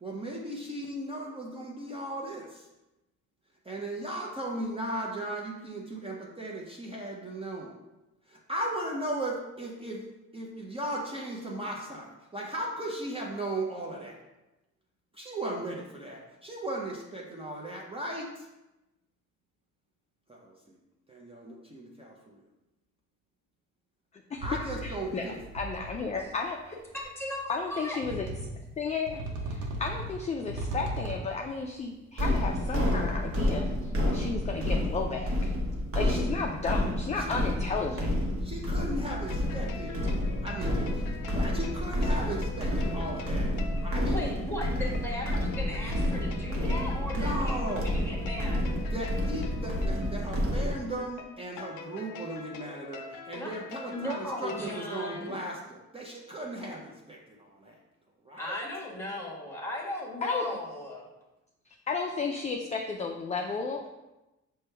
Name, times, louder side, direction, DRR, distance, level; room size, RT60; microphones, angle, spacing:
voice 1, 0.0-2.7 3.6-7.7 8.3-10.0 10.3-14.2 15.1-18.5 20.3-20.8 21.1-22.4 24.4-25.4 36.0-36.3 37.2-37.3 38.4-39.9 40.4-41.0 41.3-44.2 47.1-47.9 48.9-57.8 58.2-58.6, right 1 dB, 20° right, -3 dB, 0.6 m, -37 dB
sound 1, 24.4-25.1 25.4-26.1 27.0-27.1 28.0-28.7 29.1-31.4, right 2 dB, 80° right, 0.8 m, -37 dB
voice 2, 24.8-26.7 27.5-28.3 28.8-35.5 35.9-38.1 60.2-60.4 61.9-63.9, left 4 dB, 25° left, 2 dB, 0.4 m, -33 dB
voice 3, 26.9-28.0 44.1-48.7 53.3-53.5 53.9-55.4 58.4-61.1, left 1 dB, 10° left, -2 dB, 1.3 m, -37 dB
Low Rumbling, 32.2-50.7, left 1 dB, 45° right, 0.9 m, -29 dB
sound 2, 39.0-54.8, left 4 dB, 90° left, 0.5 m, -45 dB
4.9 x 2.3 x 4.4 m, 1.0 s
cardioid pair, 90°, 30 cm